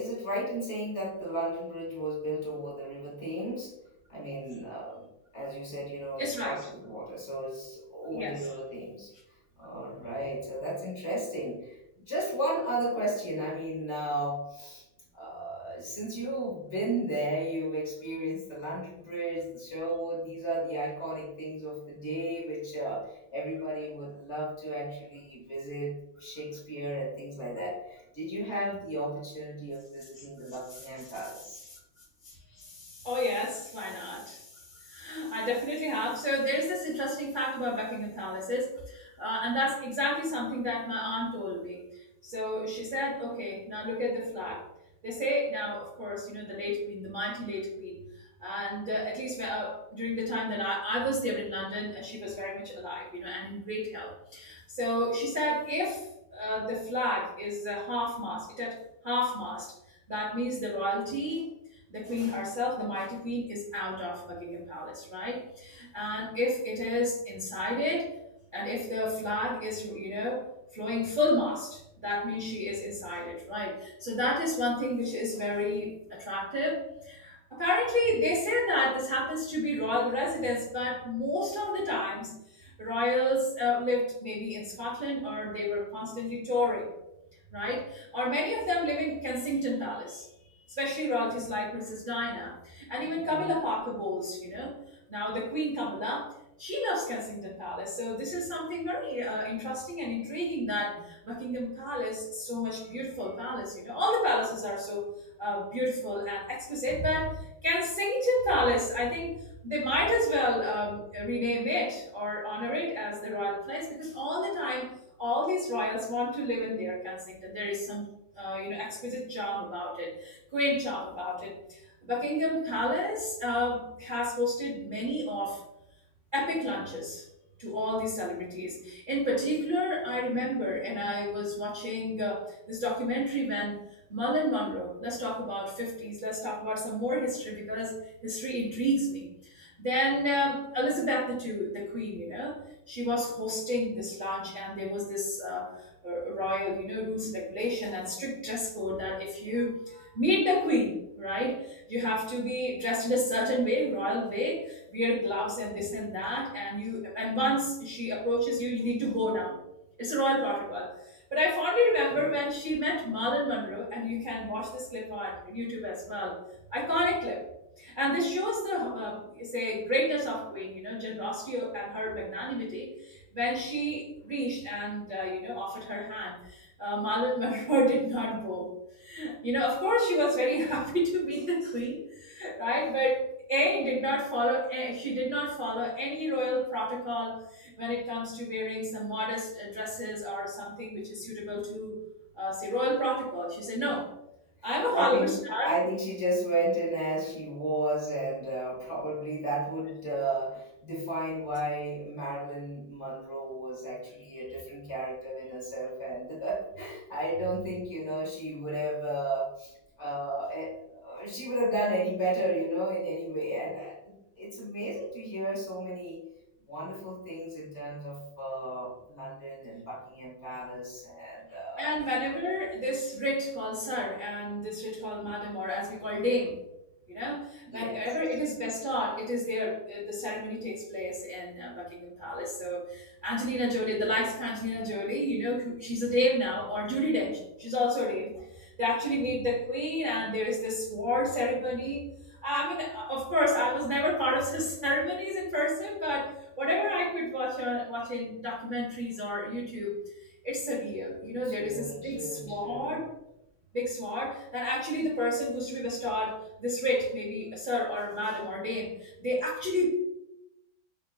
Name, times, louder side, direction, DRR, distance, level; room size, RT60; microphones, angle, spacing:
voice 1, 0.0-3.7 4.1-5.1 5.3-9.1 9.6-11.8 12.1-14.8 15.1-25.9 26.2-31.6 93.0-93.5 162.1-162.3 194.6-195.3 195.6-209.7 210.0-216.2 216.7-221.9 227.7-228.0 251.4-253.0, right 1 dB, 45° left, -4 dB, 1.1 m, -34 dB
voice 2, 6.2-6.7 8.1-8.5 31.7-31.8 32.2-41.8 42.2-44.6 45.0-48.0 48.4-58.8 59.0-61.5 61.9-68.1 68.5-70.5 70.7-86.9 87.5-90.3 90.7-94.8 95.1-105.0 105.4-109.4 109.6-118.1 118.4-125.6 126.3-127.2 127.6-133.8 134.1-142.6 142.9-159.6 160.0-166.4 166.7-167.4 167.8-178.7 179.0-192.0 192.4-194.1 194.6-195.7 221.8-226.6 227.1-249.9 250.4-253.1 253.7-259.9, left 1 dB, 75° right, -4 dB, 0.4 m, -31 dB
5.5 x 2.6 x 2.2 m, 0.85 s
omnidirectional pair, 2.2 m